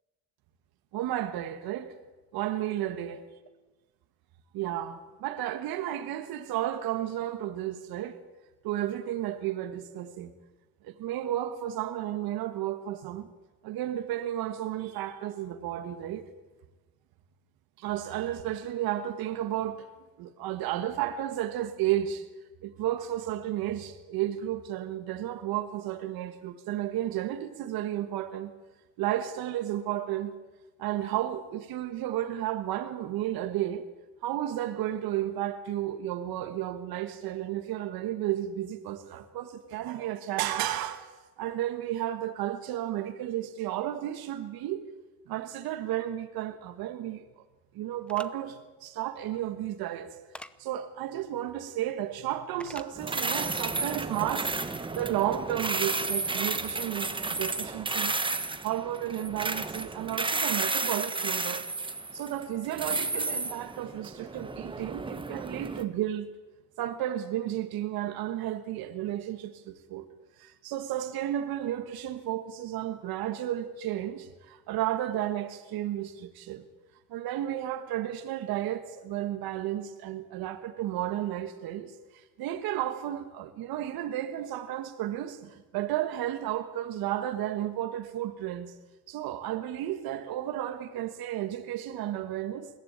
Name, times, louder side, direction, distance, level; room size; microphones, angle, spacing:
voice 1, 0.9-1.9 2.3-3.2 4.5-8.2 8.6-10.3 10.8-13.3 13.6-16.3 17.8-19.9 20.2-22.3 22.6-28.5 29.0-30.3 30.8-33.9 34.2-44.9 45.3-47.4 47.7-50.1 50.4-54.6 54.9-58.1 58.6-61.7 62.1-66.3 66.8-70.1 70.4-76.6 77.1-88.7 89.1-92.7, right 12 dB, 80° right, 1.5 m, -33 dB
sound 1, 48.1-48.3 50.3-50.5 52.6-52.9, left 1 dB, 5° left, 0.8 m, -43 dB
sound 2, 53.0-65.8, right 3 dB, 15° right, 1.2 m, -32 dB
21.5 x 16.5 x 8.7 m
cardioid pair, 110°, 36 cm